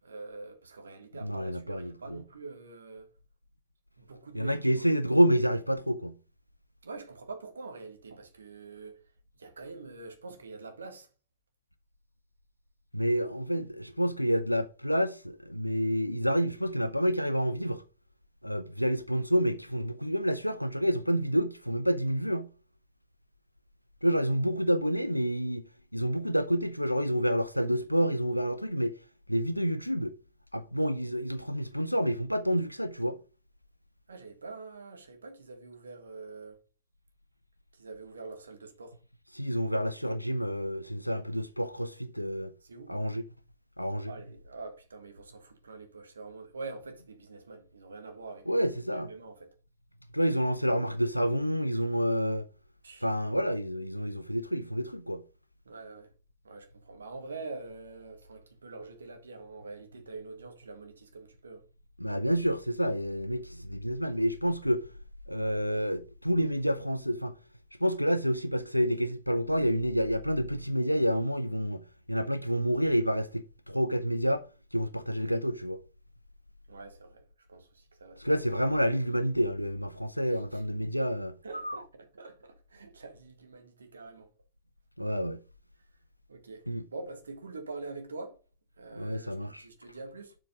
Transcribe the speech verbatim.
Euh, parce qu'en réalité, à part la sueur, il n'y a pas non plus euh, beaucoup de... Il y en a qui essaient d'être gros, mais ils n'y arrivent pas trop, quoi. Ouais, je comprends pas pourquoi en réalité, parce que il y a quand même, euh, je pense qu'il y a de la place. Mais en fait, je pense qu'il y a de la place, mais ils arrivent, je pense qu'il y en a pas mal qui arrivent à en vivre euh, via les sponsors, mais qui font beaucoup de... Même la sueur, quand tu regardes, ils ont plein de vidéos qui font même pas dix mille vues. Hein. Tu vois, genre, ils ont beaucoup d'abonnés, mais ils, ils ont beaucoup d'à côté, tu vois, genre, ils ont ouvert leur salle de sport, ils ont ouvert leur truc, mais les vidéos YouTube, ah, bon, ils, ils ont trente mille sponsors, mais ils font pas tant de vues que ça, tu vois. Ah, j'avais pas, je savais pas qu'ils avaient ouvert, euh, qu'ils avaient ouvert leur salle de sport. Si, ils ont ouvert la Sueur Gym, euh, c'est une salle un peu de sport crossfit euh, c'est où à Angers. À Angers. Ah, les... ah putain, mais ils vont s'en foutre plein les poches, c'est vraiment... Ouais, en fait, c'est des businessmen, ils ont rien à voir avec ouais, c'est ça. En fait. Là, ils ont lancé leur marque de savon, ils ont... Euh... Enfin, voilà, ils, ils, ont, ils ont fait des trucs, ils font des trucs, quoi. Ouais, ouais, ouais, je comprends. Bah, en vrai, euh, qui peut leur jeter la pierre, hein. En réalité, t'as une audience, tu la monétises comme tu peux. Bah, bien sûr, c'est ça, les mecs, c'est des businessmen. Mais je pense que euh, tous les médias français... Enfin, je pense que là, c'est aussi parce que ça a été décaissé pas longtemps, il y, a une, il, y a, il y a plein de petits médias, il y a un moment, ils vont, il y en a plein qui vont mourir et il va rester trois ou quatre médias qui vont se partager le gâteau, tu vois. Ouais, c'est vrai, je pense aussi que ça va se... Parce que là, c'est vraiment la Ligue de l'Humanité, hein, le M M A français, en termes de médias... Euh... La Ligue de l'Humanité, carrément. Ouais, ouais. Ok. Mm. Bon, bah c'était cool de parler avec toi. Euh, ouais, ça marche. Je te dis à plus.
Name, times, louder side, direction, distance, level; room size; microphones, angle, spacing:
voice 1, 0.0-3.1 4.0-4.8 6.8-9.0 9.4-11.1 34.1-36.6 37.7-39.0 42.6-42.9 44.1-49.5 52.8-53.0 55.6-56.1 56.4-61.6 76.7-78.4 80.3-80.6 81.4-84.3 86.3-86.6 86.9-88.4 88.8-90.3, right 3 dB, 75° right, 1.6 m, -45 dB
voice 2, 1.2-2.2 4.3-6.2 12.9-17.8 18.4-22.5 24.0-25.6 25.9-28.9 29.3-30.1 30.5-33.2 39.3-42.5 42.9-43.2 43.8-44.1 48.5-49.1 50.1-52.5 53.0-55.2 62.0-64.8 65.3-67.3 67.8-71.8 72.1-74.5 74.7-75.8 78.2-81.8 85.0-85.4 86.7-86.8 89.0-89.7, equal, 90° left, 0.4 m, -28 dB
7.4 x 5.0 x 5.1 m
figure-of-eight pair, 90°, 0 cm